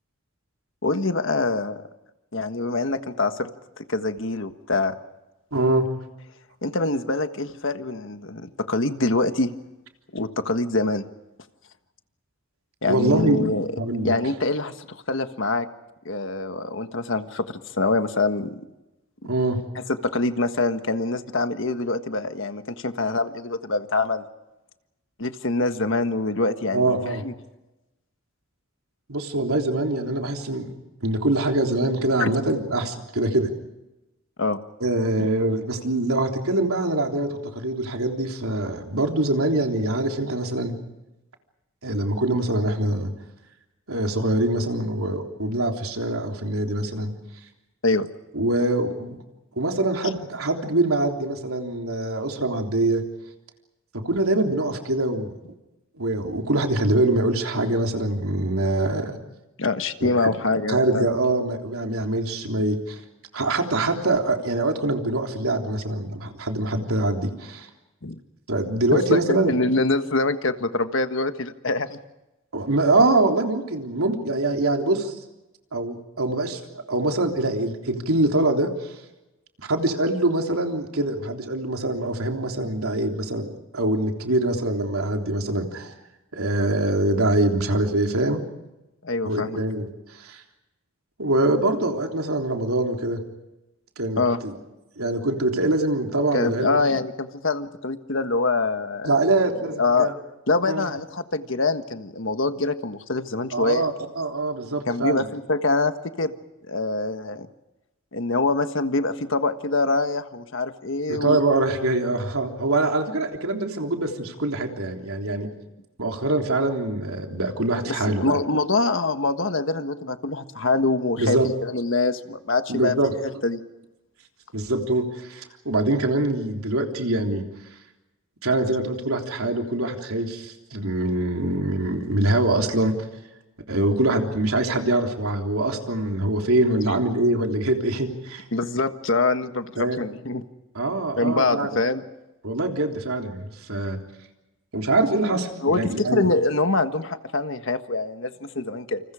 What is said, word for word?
قول لي بقى، يعني بما انك انت عاصرت كذا جيل وبتاع، مم. انت بالنسبة لك ايه الفرق بين التقاليد دلوقتي والتقاليد زمان؟ يعني والله هقول يعني انت لك. ايه اللي حسيته اختلف معاك؟ آه، وانت مثلا في فترة الثانوية مثلا، مم. حس التقاليد مثلا كان الناس بتعمل ايه ودلوقتي بقى يعني ما كانش ينفع تعمل ايه ودلوقتي بقى بيتعمل. لبس الناس زمان ودلوقتي اه يعني اه فاهم. بص والله زمان يعني انا بحس ان إن كل حاجه زمان كده عامه احسن كده كده. اه. آه بس لو هتتكلم بقى عن العادات والتقاليد والحاجات دي فبرضه زمان يعني عارف انت مثلا، آه، لما كنا مثلا احنا آه، صغيرين مثلا و- وبنلعب في الشارع او في النادي مثلا ايوه. و ومثلا حد حد كبير معدي مثلا، آه، اسره معديه، فكنا دايما بنقف كده و... و... وكل واحد يخلي باله ما يقولش حاجه مثلا، آه، آه، شتيمة او حاجة خارجه، بتاع. اه ما, ما ما يعملش ما ي... ح- حتى حتى يعني اوقات كنا بنوقف اللعب مثلا لحد ما حد يعدي. فدلوقتي قصدك مثلا ان إن الناس زمان كانت متربية دلوقتي لا يعني. ما- اه والله ممكن ممكن يعني يعني بص، او او ما بقاش، او مثلا لا، ال- الجيل اللي طالع ده محدش قال له مثلا كده، محدش قال له مثلا او فهمه مثلا إن ده عيب مثلا، او ان الكبير مثلا لما يعدي مثلا آه، ده عيب مش عارف ايه، فاهم؟ ايوه او فاهمك. ادمان. وبرضه اوقات مثلا رمضان وكده كانت، اه. يعني كنت بتلاقي لازم طبعا كان في العيله، اه يعني كان في فعلا تقاليد كده اللي هو العائلات لازم اه. تتجمع. لا، بعيدا عن العائلات حتى الجيران، كان موضوع الجيرة كان مختلف زمان شوية. اه اه اه بالظبط كان بيبقى فعلا. في الفكرة، يعني انا افتكر آه ان هو مثلا بيبقى في طبق كده رايح ومش عارف ايه و... طيب بقى رايح جاي اه هو على على فكره الكلام ده لسه موجود بس مش في كل حته، يعني يعني يعني مؤخرا فعلا آه، بقى كل واحد في بس حاله يعني. م- موضوع موضوع نادرا دلوقتي بقى كل واحد في حاله وخايف من كلام بالظبط الناس، وما عادش بقى في بالظبط الحتة دي. بالظبط. وبعدين كمان دلوقتي يعني فعلا زي ما انت قلت كل واحد في حاله وكل واحد خايف من من, من الهوا اصلا، آه، وكل واحد مش عايز حد يعرف هو هو اصلا هو فين ولا عامل ايه ولا جايب ايه. بالظبط، اه الناس بقى بتخاف من اه من اه بعض، فعلا. فاهم. والله بجد فعلا فمش عارف ايه اللي حصل هو يعني تفتكر ان يعني. ان هم عندهم حق فعلا يخافوا؟ يعني الناس مثلا زمان كانت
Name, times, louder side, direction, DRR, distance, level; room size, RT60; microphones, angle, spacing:
voice 1, 0.8-1.8 2.3-3.5 3.8-5.0 6.6-9.5 10.1-11.1 12.8-13.7 14.0-15.7 16.0-18.6 19.7-24.2 25.2-27.3 32.2-32.3 34.4-34.6 35.2-35.3 47.8-48.1 59.6-61.1 68.0-68.1 68.9-72.0 89.0-89.6 94.2-94.4 96.3-99.1 99.8-100.1 100.5-103.9 104.9-106.3 106.7-107.5 108.1-111.4 117.9-122.9 123.4-123.6 138.5-140.4 141.2-142.0 145.6-149.0, left 3 dB, 60° left, 9 dB, 1.5 m, -24 dB
voice 2, 5.5-5.9 12.8-14.1 19.2-19.6 26.7-27.2 29.1-30.7 31.0-33.5 34.8-40.8 41.8-43.1 43.9-47.1 48.3-49.2 49.6-53.0 54.0-55.3 56.0-59.2 60.0-60.1 60.7-63.0 63.3-67.7 68.5-69.5 72.5-75.2 75.7-78.9 79.7-83.5 83.7-85.9 86.3-88.4 89.3-89.9 90.1-90.4 91.2-93.2 94.0-94.5 95.0-96.8 99.0-100.1 100.6-100.9 103.5-105.2 111.1-115.5 116.0-118.4 121.2-121.5 122.7-123.1 124.5-127.4 128.4-132.9 133.7-138.4 139.8-140.0 140.8-141.7 142.4-144.0 144.7-146.3, right 2 dB, 90° right, 3 dB, 3.5 m, -24 dB
28.5 x 28.0 x 5.0 m, 1.0 s
head